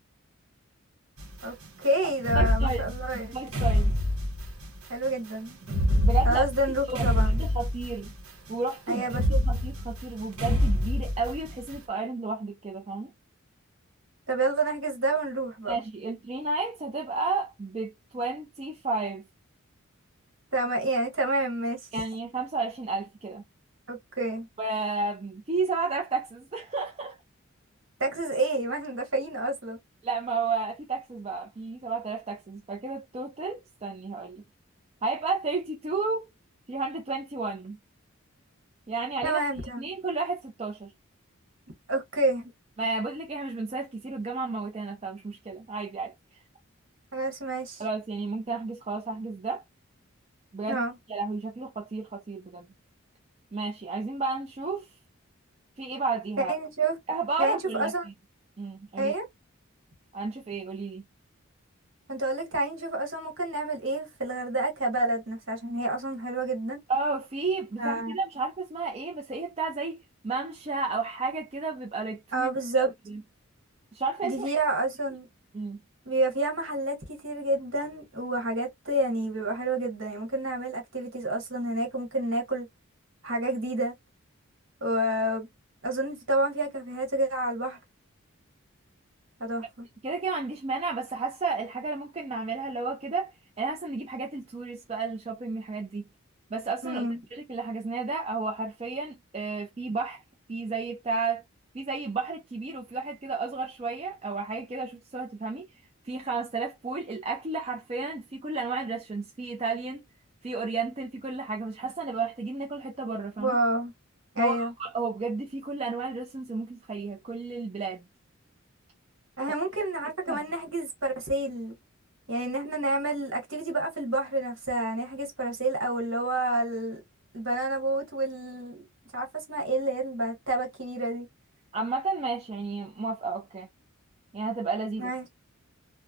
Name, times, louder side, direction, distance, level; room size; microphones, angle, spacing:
sound 1, 1.2-1.3 2.2-4.8 5.6-8.2 8.5-8.6 9.0-11.6, left 1 dB, 80° right, 0.9 m, -26 dB
voice 1, 1.4-3.3 4.9-5.6 6.2-7.4 8.9-9.4 14.3-15.7 20.5-21.8 23.9-24.5 28.0-29.8 39.2-39.8 41.9-42.5 47.1-47.8 50.7-50.9 56.5-57.0 57.4-58.1 59.0-59.2 62.1-66.8 67.8-68.1 72.3-72.9 74.2-75.3 76.0-82.6 83.2-83.9 84.8-85.5 85.8-87.8 89.4-89.9 96.8-97.2 113.4-113.9 114.3-114.7 119.4-121.7 122.3-127.0 127.3-128.8 129.1-131.3 135.0-135.2, right 2 dB, 65° right, 1.3 m, -29 dB
voice 2, 2.4-2.9 3.3-3.9 6.0-6.4 6.9-8.1 8.5-9.0 9.4-13.1 15.7-19.2 21.9-23.4 24.6-27.2 30.0-34.4 35.0-36.2 36.7-37.8 38.9-39.4 39.8-40.9 42.8-46.1 47.8-49.6 50.5-52.7 53.5-54.9 55.8-56.6 57.1-57.9 58.6-59.1 60.1-61.0 66.9-72.5 72.7-73.2 73.9-74.6 75.5-75.8 90.0-96.0 96.5-100.2 100.5-101.4 101.7-105.7 106.0-110.0 110.4-113.6 114.4-118.0 120.3-120.4 131.7-133.7 134.3-135.1, right 3 dB, 30° right, 0.4 m, -32 dB
3.0 x 2.1 x 2.4 m
head